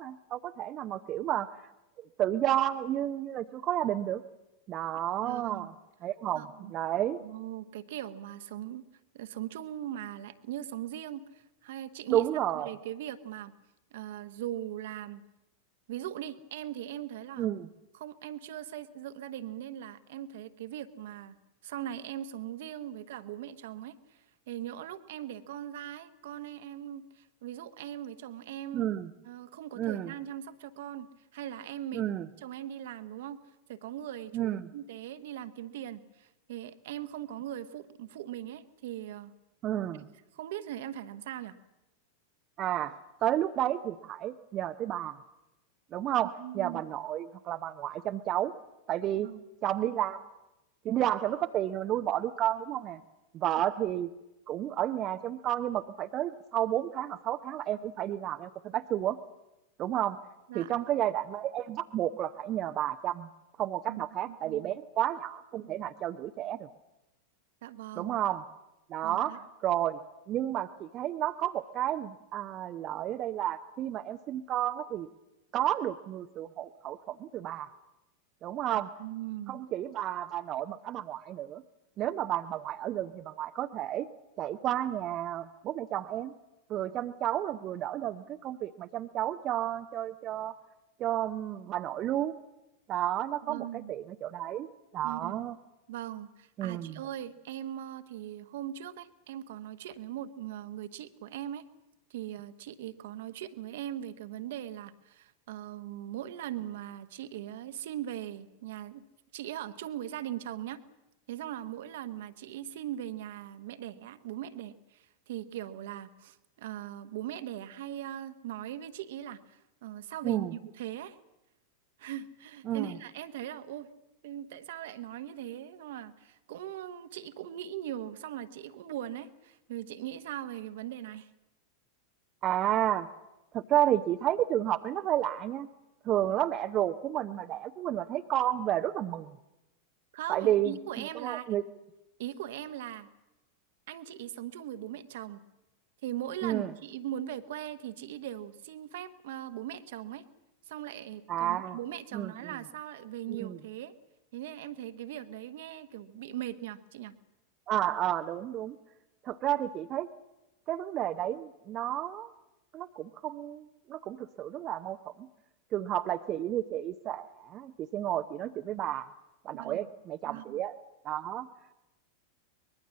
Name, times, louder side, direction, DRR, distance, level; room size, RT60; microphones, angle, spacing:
voice 1, 0.0-1.5 2.2-4.2 4.7-5.7 6.0-7.2 12.1-12.7 17.4-17.7 28.7-29.1 29.8-30.1 31.9-32.3 34.3-34.7 39.6-40.1 42.6-43.0 43.2-45.2 45.9-48.5 48.9-49.3 49.6-50.2 50.8-53.0 53.3-54.1 54.5-59.2 59.8-60.2 60.5-63.3 63.6-66.7 68.0-68.4 68.9-69.3 69.6-70.0 70.3-75.1 75.5-77.7 78.4-78.9 79.5-81.6 82.0-84.1 84.4-86.3 86.7-90.5 91.0-92.4 92.9-94.7 94.9-95.6 96.6-97.0 120.2-120.5 122.7-122.9 132.4-133.1 133.5-135.7 136.0-139.3 140.3-141.6 146.4-146.7 151.3-151.8 152.1-152.5 153.3-153.6 157.7-158.8 159.2-160.1 160.7-162.3 162.7-165.3 165.7-169.1 169.4-170.7 171.0-171.5, right 12 dB, 35° right, 7 dB, 0.8 m, -31 dB
voice 2, 5.2-5.7 6.3-6.7 7.2-8.8 9.1-12.2 12.5-13.5 13.9-15.2 15.9-17.5 17.9-21.3 21.6-24.2 24.5-28.9 29.2-31.1 31.3-32.0 32.4-33.4 33.7-39.3 40.3-41.6 46.1-46.8 49.1-49.4 53.8-53.9 60.5-60.7 63.9-64.8 67.6-68.2 69.0-69.4 78.6-79.6 93.4-93.9 95.0-95.5 95.9-101.6 102.1-109.0 109.3-110.8 111.3-121.2 122.0-123.9 124.2-131.3 140.1-141.5 142.2-143.1 143.9-145.4 146.0-150.2 150.7-153.9 154.3-157.1 169.5-169.9 170.3-170.6, right 12 dB, 55° right, 11 dB, 1.2 m, -40 dB
23.5 x 21.0 x 7.5 m, 0.96 s
figure-of-eight pair, 90°, 0 cm